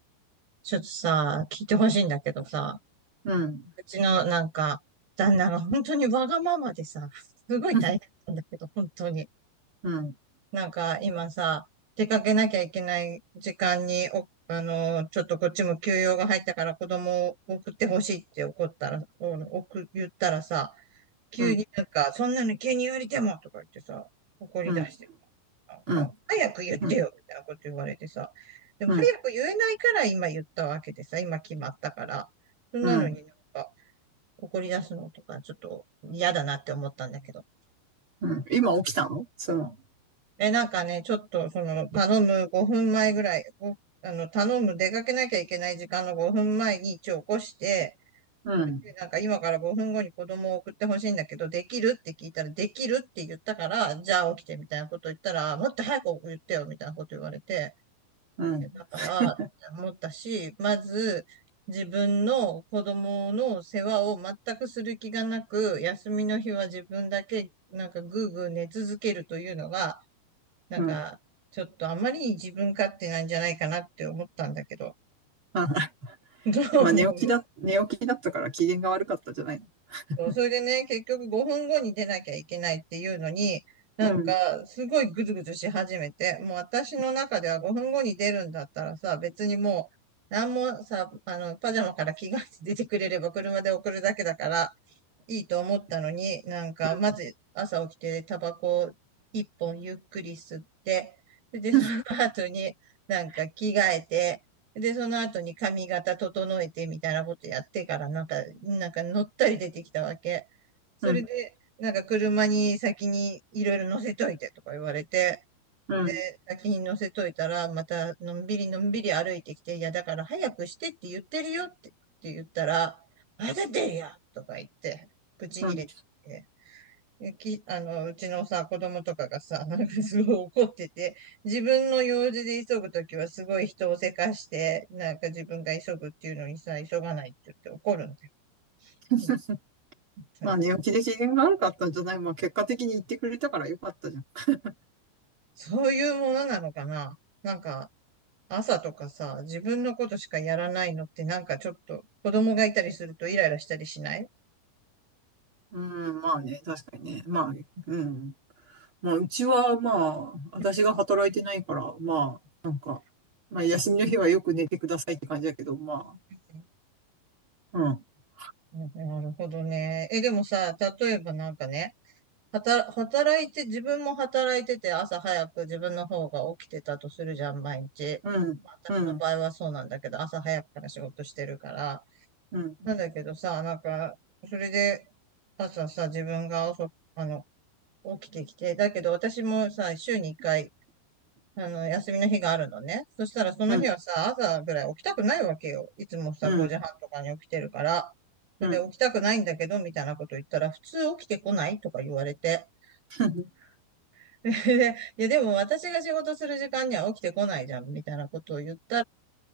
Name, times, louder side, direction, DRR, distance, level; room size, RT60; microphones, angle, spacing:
voice 1, 0.6-2.8 3.9-4.8 5.2-7.2 7.5-8.0 8.3-8.4 8.8-9.3 10.5-11.6 12.0-20.7 21.3-24.0 24.5-24.9 25.7-32.3 32.7-33.2 33.6-33.7 34.5-37.3 40.4-43.8 44.0-47.9 49.0-57.7 58.9-59.3 59.7-61.2 61.7-70.0 70.7-71.1 71.5-74.9 76.5-77.3 80.2-83.6 84.0-89.9 90.3-94.7 95.3-98.9 99.3-101.1 101.5-102.7 103.1-104.4 104.8-110.4 111.0-111.5 111.8-115.4 116.0-121.7 122.2-123.0 123.4-125.1 125.4-125.8 126.3-126.4 126.7-126.8 127.2-137.3 137.7-138.2 139.2-139.3 140.4-140.6 145.6-147.1 147.4-147.9 148.5-154.3 166.5-166.6 168.7-171.9 172.5-178.2 179.2-182.0 182.9-184.2 184.4-185.0 185.6-186.9 187.2-187.4 188.0-190.7 191.6-198.1 198.6-202.6 204.4-209.0, right 6 dB, 80° right, 6.4 m, -29 dB
voice 2, 3.2-3.7 7.7-7.9 9.8-10.1 21.4-21.6 24.7-24.9 25.9-26.2 26.8-26.9 28.9-29.1 32.8-33.2 38.2-39.8 48.4-48.9 58.4-59.5 70.8-71.0 75.5-76.1 76.8-80.4 84.0-84.3 96.8-97.0 101.7-101.9 103.3-103.4 111.0-111.3 115.9-116.2 125.6-125.9 139.1-139.6 140.4-144.7 155.7-158.3 159.0-162.4 162.6-163.0 163.5-166.2 167.7-168.0 168.4-168.5 178.2-178.6 178.9-179.2 182.5-182.9 193.7-193.9 196.4-196.7 198.6-198.9 203.1-203.5, right 3 dB, 35° right, 3.5 m, -27 dB
open air
omnidirectional pair, 4.7 m